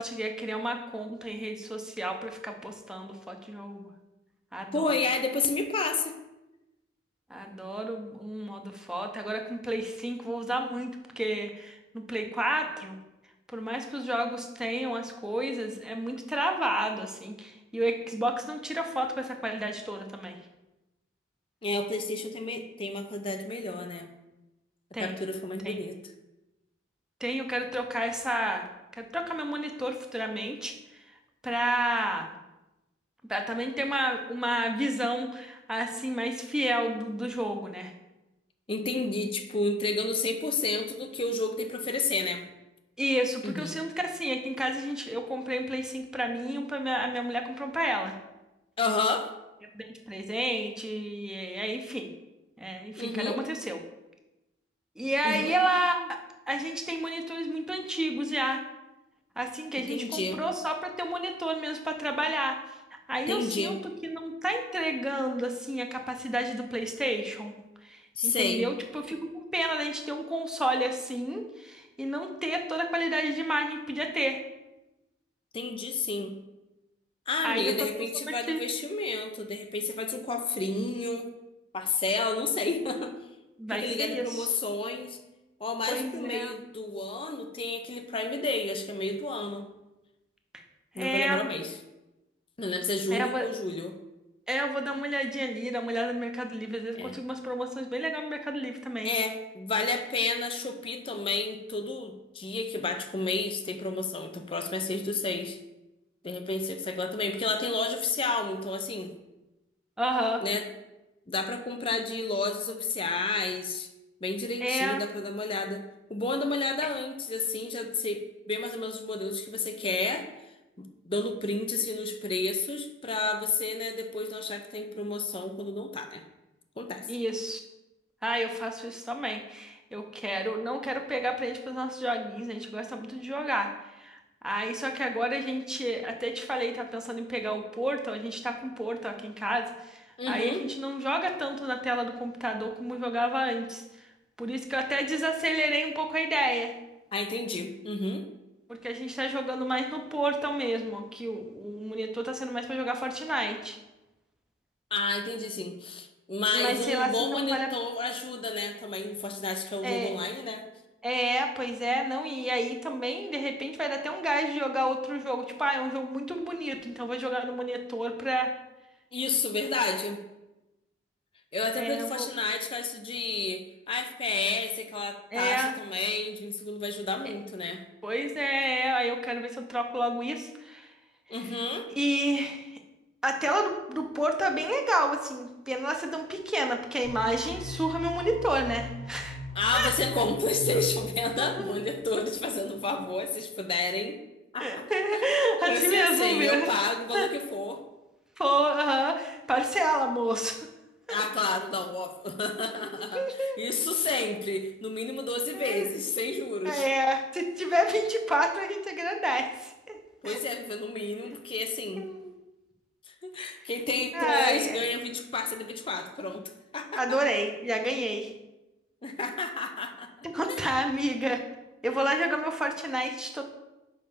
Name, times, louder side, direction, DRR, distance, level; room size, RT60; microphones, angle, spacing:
voice 1, 0.0-3.8 4.5-4.9 7.3-10.9 11.2-13.0 13.5-20.3 24.9-25.2 25.6-25.8 27.2-28.6 29.0-30.7 31.4-32.3 33.3-37.9 43.0-48.2 49.7-52.1 52.6-53.8 55.0-56.2 56.5-58.6 59.4-62.6 63.1-67.5 67.8-74.4 77.4-78.6 83.6-84.5 85.9-86.5 90.5-90.6 91.0-91.5 93.1-93.4 94.5-99.1 110.0-110.4 114.6-115.0 127.1-127.6 128.2-133.7 134.0-140.0 140.3-143.8 144.4-146.7 148.7-153.8 156.5-157.7 159.8-160.1 161.0-168.5 171.8-172.3 175.3-175.7 178.0-180.9 181.4-181.5 182.0-182.8 183.2-189.4 189.7-189.9 191.4-191.7 194.6-196.7 197.1-197.3 198.4-200.7 201.1-201.2 202.8-203.6 205.5-205.9 206.6-210.0 210.2-210.4 212.0-212.3 214.1-214.8 217.0-218.3 220.2-221.4 221.8-223.4, right 1 dB, 5° right, 3 dB, 0.8 m, -30 dB
voice 2, 4.7-6.2 21.6-24.1 25.0-26.1 38.7-42.4 43.4-43.8 48.8-49.3 53.0-53.4 55.2-55.6 59.9-60.4 63.3-63.8 68.2-68.7 75.5-76.3 77.3-81.3 81.7-83.2 83.7-85.2 85.6-89.7 90.9-91.8 92.6-94.0 96.9-97.2 99.0-105.6 106.2-109.1 110.4-110.7 111.3-113.9 114.2-115.8 116.1-118.2 118.5-120.3 120.8-126.2 126.8-127.1 140.2-140.7 147.1-148.3 154.9-160.6 169.1-170.2 171.5-177.8 181.3-181.9 189.5-194.2 194.5-194.9 195.1-195.2 195.6-197.8 201.1-206.9 210.2-212.0 213.1-217.2 219.0-220.6, left 3 dB, 30° left, 8 dB, 0.6 m, -31 dB
sound 1, 187.0-192.1, left 2 dB, 85° left, 3.2 m, -39 dB
5.5 x 5.3 x 6.7 m, 0.99 s
head